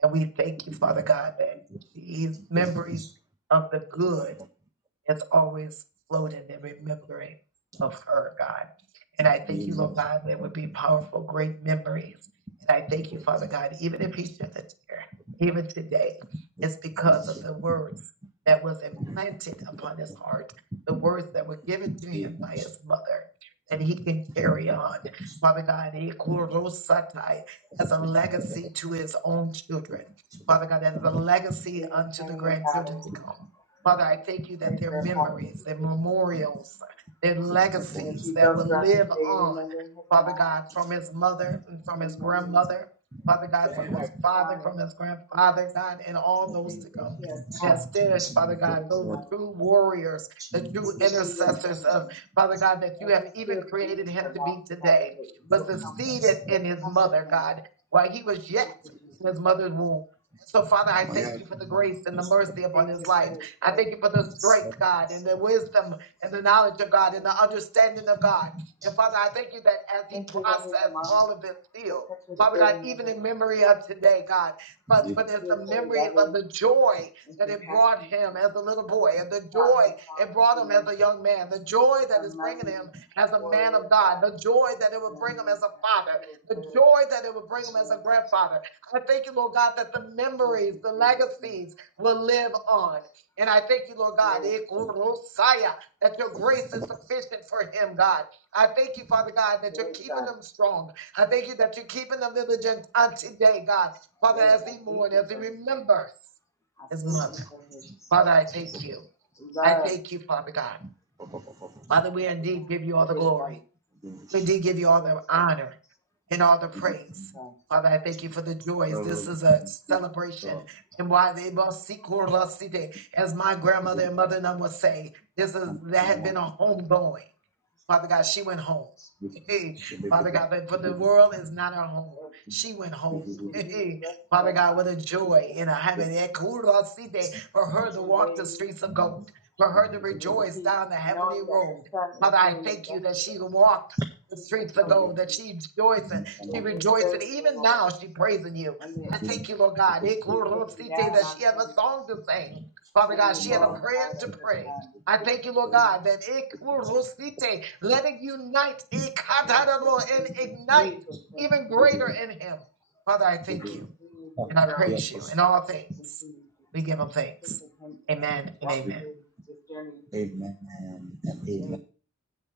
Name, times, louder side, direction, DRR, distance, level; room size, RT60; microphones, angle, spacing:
voice 1, 0.0-1.5 2.0-3.0 3.5-4.3 5.1-5.7 6.1-7.3 7.8-8.7 9.2-12.1 12.7-14.3 14.9-15.1 15.4-16.1 16.8-17.9 18.5-20.4 20.9-23.2 23.7-30.0 30.5-33.0 33.8-35.4 35.7-36.6 37.2-39.5 40.1-42.8 43.3-47.2 47.6-50.2 50.5-55.1 55.5-57.6 57.9-58.7 59.2-60.0 60.5-61.3 61.6-66.0 66.2-68.5 68.8-72.1 72.4-77.1 77.4-79.9 80.2-82.9 83.2-86.2 86.5-88.6 88.9-91.7 92.0-93.0 93.4-95.7 96.0-96.8 97.1-98.2 98.5-103.9 104.2-106.1 106.9-107.3 108.1-109.0 109.6-110.0 110.3-110.8 111.9-113.5 114.3-115.7 116.3-117.0 117.7-119.6 119.9-125.1 125.4-127.2 127.9-128.9 129.5-132.2 132.5-133.2 133.5-134.0 134.3-139.2 139.6-141.8 142.2-143.8 144.5-148.7 149.1-152.6 152.9-154.7 155.1-160.9 161.4-162.6 163.1-163.9 164.5-165.9 166.7-167.3 168.1-169.0, right 5 dB, 65° right, 10 dB, 0.7 m, -24 dB
voice 2, 2.5-3.1 4.2-4.3 9.5-9.9 10.4-10.5 13.4-13.5 17.0-17.3 19.0-19.2 20.1-20.2 20.9-21.0 21.9-22.7 23.7-23.8 24.4-24.6 25.2-25.3 26.2-26.4 27.8-28.1 28.4-28.6 30.3-30.6 31.1-31.2 34.6-35.4 36.3-36.5 37.5-38.2 41.5-41.6 43.7-44.1 46.5-47.7 48.2-48.8 49.0-49.2 50.4-50.7 51.0-51.6 56.0-56.3 61.1-61.8 62.2-62.3 64.4-64.5 68.2-68.3 68.8-68.9 71.0-71.2 75.0-75.1 87.6-87.7 94.8-94.9 96.7-96.9 107.1-107.5 107.8-107.9 108.7-109.0 114.0-114.4 118.9-119.3 119.9-120.0 120.4-120.6 125.7-125.8 126.0-126.3 129.2-129.3 129.7-130.1 130.8-130.9 132.5-132.6 133.1-133.5 136.0-136.1 138.8-139.0 140.1-140.4 145.0-145.1 146.1-146.7 149.0-149.5 153.4-153.8 154.5-154.6 158.9-159.0 163.5-163.8 164.4-164.5 164.9-165.3 168.7-168.9 170.1-171.8, right 2 dB, 15° right, 6 dB, 0.5 m, -35 dB
voice 3, 31.8-33.0 34.6-35.5 35.8-35.9 38.0-38.8 39.1-39.9 40.2-40.4 42.0-42.6 44.4-44.7 46.7-47.7 48.8-49.2 50.8-51.5 53.0-53.1 53.5-54.5 54.8-55.1 55.6-55.7 57.0-57.1 62.7-62.8 63.3-63.8 70.1-71.1 71.9-72.7 73.0-73.1 75.4-76.3 77.5-77.8 79.5-79.7 80.1-80.2 80.6-80.8 82.1-82.9 83.4-84.2 85.1-85.6 86.5-86.8 87.8-88.0 91.0-91.2 94.3-94.9 99.7-100.3 104.3-104.5 104.9-105.0 105.3-105.4 105.7-105.8 107.0-107.2 107.5-107.8 109.4-109.9 112.5-112.6 113.1-113.5 117.4-117.5 124.2-124.3 132.2-132.3 133.1-134.1 134.4-134.8 138.2-138.6 140.2-140.7 141.1-143.0 144.8-144.9 146.5-147.8 148.8-149.1 150.3-150.4 150.9-151.3 153.1-154.1 154.7-154.9 159.8-160.0 160.7-160.9 161.3-161.5 163.7-164.3 164.7-164.9 166.2-166.5 167.8-168.0 168.6-169.1 169.7-170.3 171.6-171.8, left 1 dB, 15° left, 5 dB, 1.4 m, -33 dB
8.3 x 6.7 x 5.8 m, 0.36 s
head